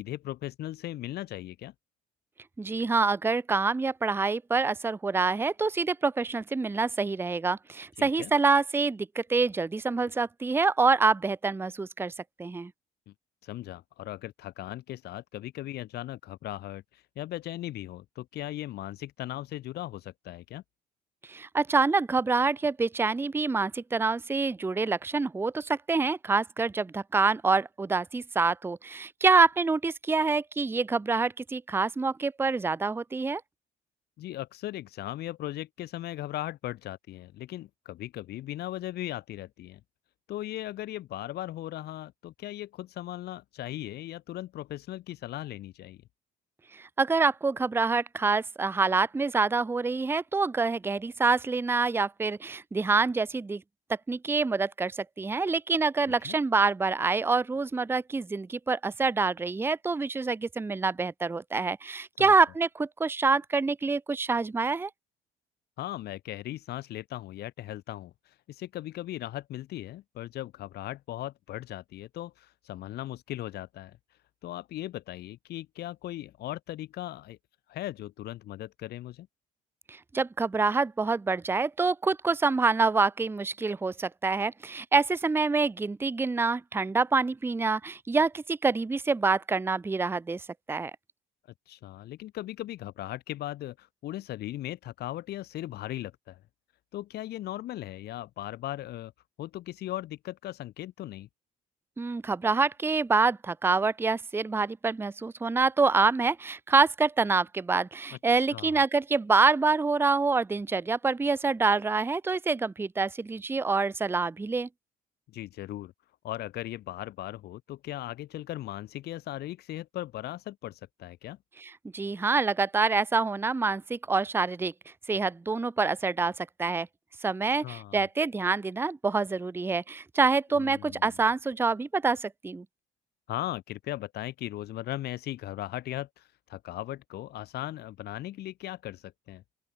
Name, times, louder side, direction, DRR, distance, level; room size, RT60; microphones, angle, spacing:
voice 1, 0.0-1.7 8.0-8.3 13.4-20.6 34.2-39.8 40.3-46.0 56.2-56.4 62.2-62.3 65.8-77.4 77.7-79.3 91.7-96.4 96.9-99.1 99.4-101.3 108.4-108.8 115.3-115.9 116.2-121.4 127.5-128.0 130.6-131.1 133.3-139.4, left 14 dB, 70° left, 4.0 m, -38 dB
voice 2, 2.6-12.1 12.4-12.7 21.3-33.4 46.7-53.6 54.1-64.9 79.9-90.9 102.0-114.7 121.6-124.7 125.1-126.9 127.2-132.6, right 4 dB, 15° right, 0.6 m, -26 dB
open air
cardioid pair, 110°, 17 cm